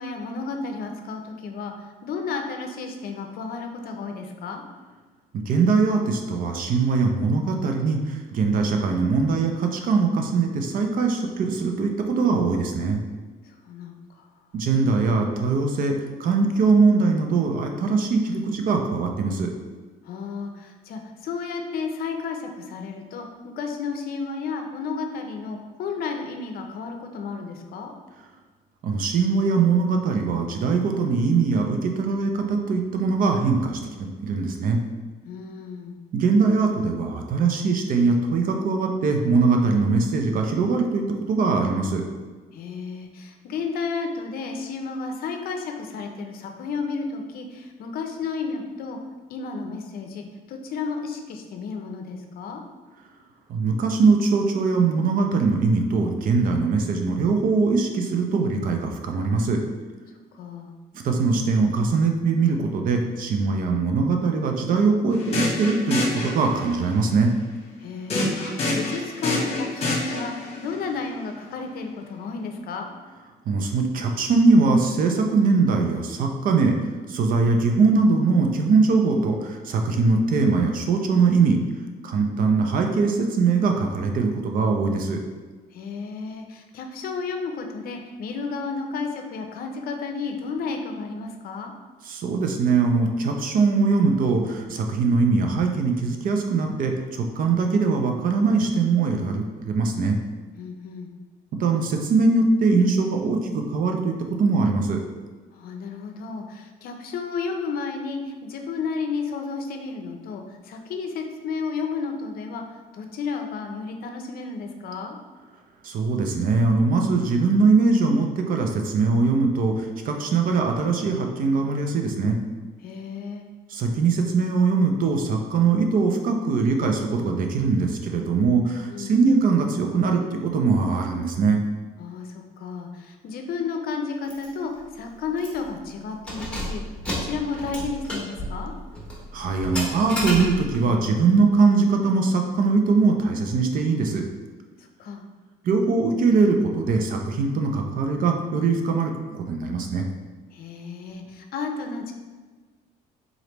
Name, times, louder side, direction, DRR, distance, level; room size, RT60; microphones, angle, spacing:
voice 1, 0.0-4.6 13.4-14.3 20.0-27.9 35.2-36.0 42.5-49.0 49.3-52.6 60.3-60.7 67.8-72.9 85.7-91.7 100.6-101.1 105.5-115.2 122.8-123.5 128.9-129.4 132.0-138.7 144.8-145.2 150.5-152.1, left 4 dB, 60° left, 4 dB, 0.5 m, -32 dB
voice 2, 5.5-13.0 14.5-15.9 16.2-19.5 28.8-34.8 36.1-42.0 53.5-59.6 60.9-67.3 73.5-81.6 82.0-85.2 92.0-100.2 101.5-105.0 115.8-122.4 123.7-131.6 139.3-144.2 145.6-150.0, right 4 dB, 55° right, 3 dB, 0.5 m, -21 dB
sound 1, 65.1-66.8 68.1-70.6, left 2 dB, 40° left, 1.0 m, -27 dB
Keys jangling, 134.3-134.5 134.8-134.9 135.4-135.7 136.1-140.9, left 1 dB, 5° left, 1.3 m, -32 dB
3.8 x 3.2 x 3.0 m, 1.3 s
cardioid pair, 110°, 17 cm